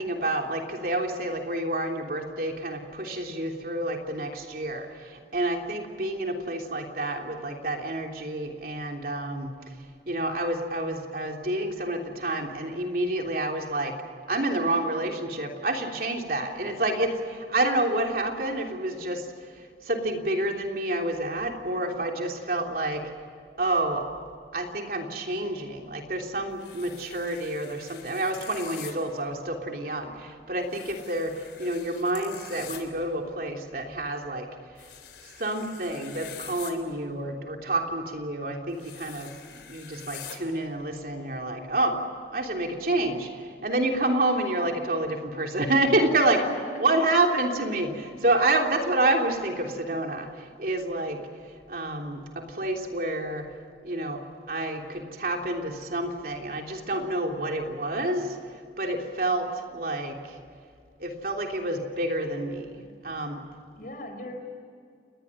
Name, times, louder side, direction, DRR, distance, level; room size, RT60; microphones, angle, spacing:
voice 1, 0.0-9.6 10.1-14.0 14.3-19.3 19.8-23.1 23.6-24.1 24.5-34.5 35.4-42.0 42.3-46.4 46.8-51.3 51.7-53.5 53.8-54.2 54.5-58.4 58.8-60.4 61.0-63.4, right 2 dB, 55° right, 2 dB, 3.3 m, -28 dB
sound 1, 26.6-28.9 30.7-32.8 34.8-36.7 38.7-40.4, left 9 dB, 80° left, 3.7 m, -45 dB
voice 2, 46.3-46.9 62.8-63.0 63.7-64.6, left 2 dB, 50° left, 5 dB, 4.8 m, -41 dB
29.5 x 21.0 x 7.5 m, 2.2 s
head